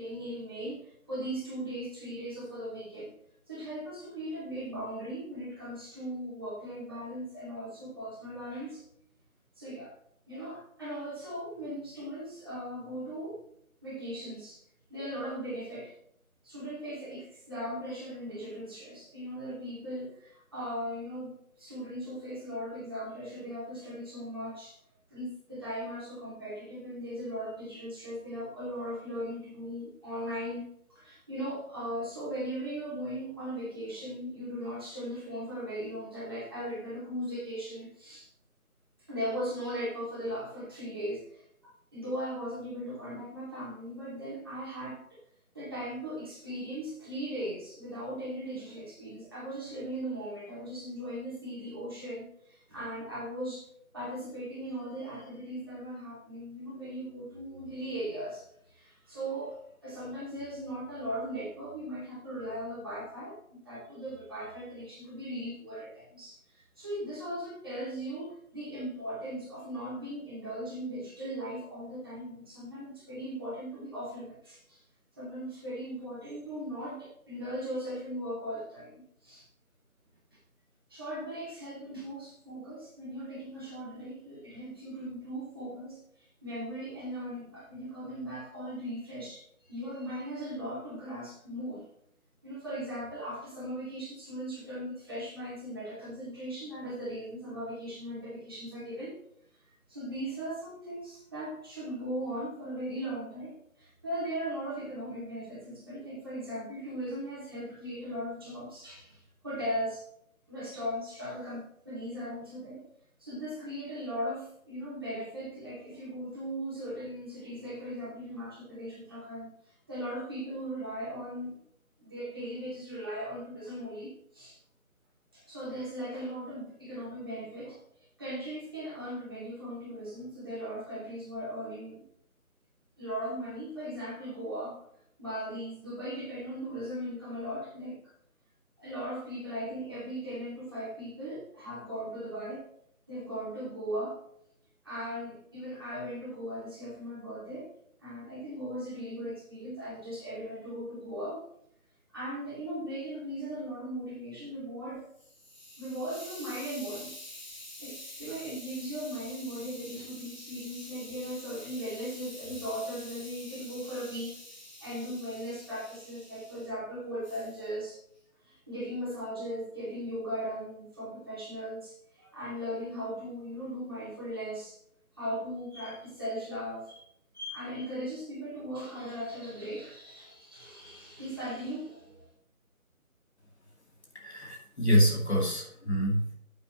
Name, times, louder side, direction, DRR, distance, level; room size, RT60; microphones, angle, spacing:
voice 1, 0.0-3.1 3.5-8.8 9.6-9.9 10.3-13.4 13.8-14.6 14.9-15.9 16.4-24.8 25.1-38.3 39.1-45.2 45.5-53.7 53.9-74.8 75.1-79.4 80.9-91.9 92.4-99.2 99.9-110.0 110.5-112.8 113.2-119.5 119.9-121.6 122.0-124.6 125.3-127.8 128.2-132.0 133.0-134.8 135.2-138.1 138.8-142.6 143.1-144.2 144.8-147.7 148.0-151.4 152.1-155.1 155.8-157.1 157.8-164.4 164.8-168.0 168.4-174.8 175.2-177.0 177.3-182.2, equal, 15° right, -8 dB, 2.5 m, -38 dB
Hiss, 154.9-166.7 167.2-167.6, left 1 dB, 30° left, 2.2 m, -47 dB
voice 2, 184.1-186.3, equal, 50° left, 0 dB, 2.6 m, -26 dB
10.5 x 8.3 x 3.0 m, 0.70 s
figure-of-eight pair, 175°, 44 cm